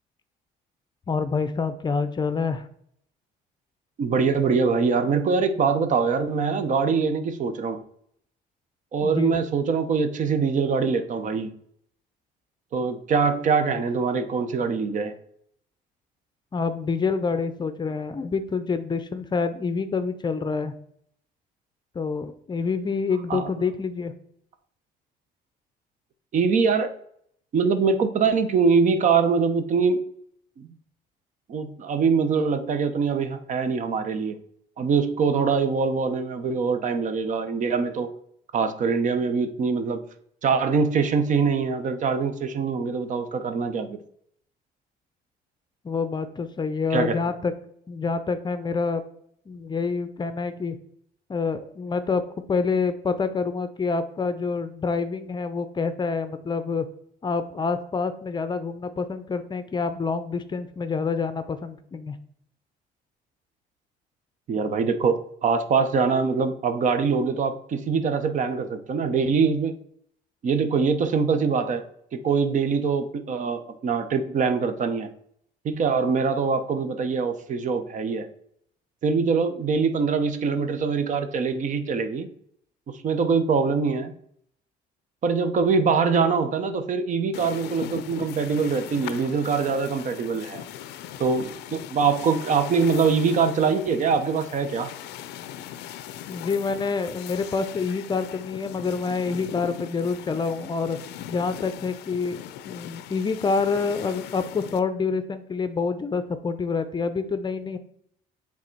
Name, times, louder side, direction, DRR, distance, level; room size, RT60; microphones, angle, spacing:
voice 1, 1.1-2.7 9.0-9.4 16.5-20.7 21.9-24.1 45.8-47.5 47.9-49.0 49.5-50.8 51.3-52.2 52.5-56.8 57.2-62.2 96.3-101.0 101.3-107.8, left 4 dB, 25° left, 11 dB, 0.5 m, -27 dB
voice 2, 4.0-7.8 8.9-11.5 12.7-15.1 23.3-23.5 26.3-26.9 27.5-30.0 31.5-34.4 34.8-38.1 38.5-40.0 40.4-44.0 46.9-47.2 64.5-69.7 70.4-71.8 72.1-75.1 75.6-78.3 79.0-82.3 82.9-84.1 85.2-90.6 91.2-94.9, right 5 dB, 45° right, 9 dB, 0.8 m, -23 dB
sound 1, 87.3-104.8, left 11 dB, 80° left, 0.5 m, -40 dB
7.5 x 3.6 x 4.5 m, 0.68 s
cardioid pair, 110°, 17 cm